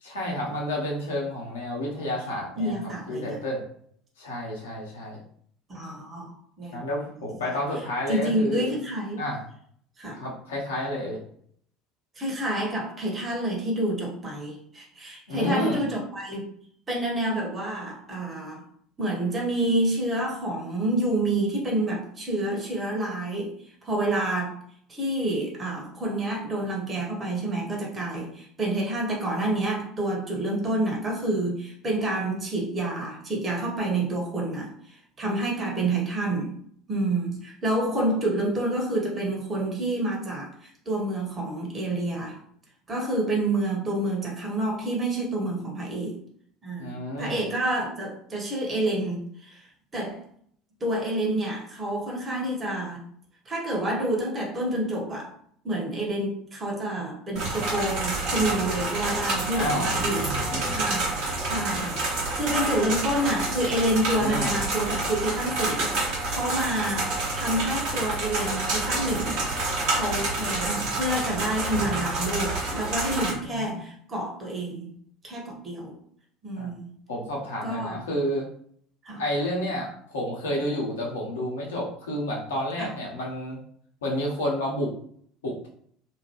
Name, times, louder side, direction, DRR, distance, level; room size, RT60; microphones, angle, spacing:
voice 1, 0.0-3.6 4.2-5.2 6.7-8.7 9.2-9.4 10.2-11.2 15.3-15.8 46.8-47.4 59.6-59.9 60.5-60.8 64.1-64.5 73.4-73.8 76.6-76.7 77.1-78.4 79.2-83.6 84.0-84.9 85.4-85.7, left 1 dB, 70° left, -2 dB, 0.9 m, -30 dB
voice 2, 2.6-3.4 5.7-6.8 7.4-7.6 8.1-9.2 10.0-10.2 12.2-16.5 16.9-18.6 19.0-23.6 23.8-24.6 24.9-36.5 36.9-42.4 42.9-46.2 46.6-49.6 49.9-50.2 50.8-53.0 53.4-55.3 55.6-60.2 60.5-62.0 62.3-66.0 66.3-69.5 69.9-74.9 75.2-75.9 76.4-76.9 77.6-78.0 79.0-79.2 82.8-82.9, right 1 dB, 25° right, -1 dB, 1.1 m, -28 dB
sound 1, 57.4-73.3, right 2 dB, 60° right, 1.2 m, -28 dB
3.0 x 2.2 x 3.1 m, 0.62 s
figure-of-eight pair, 65°, 0 cm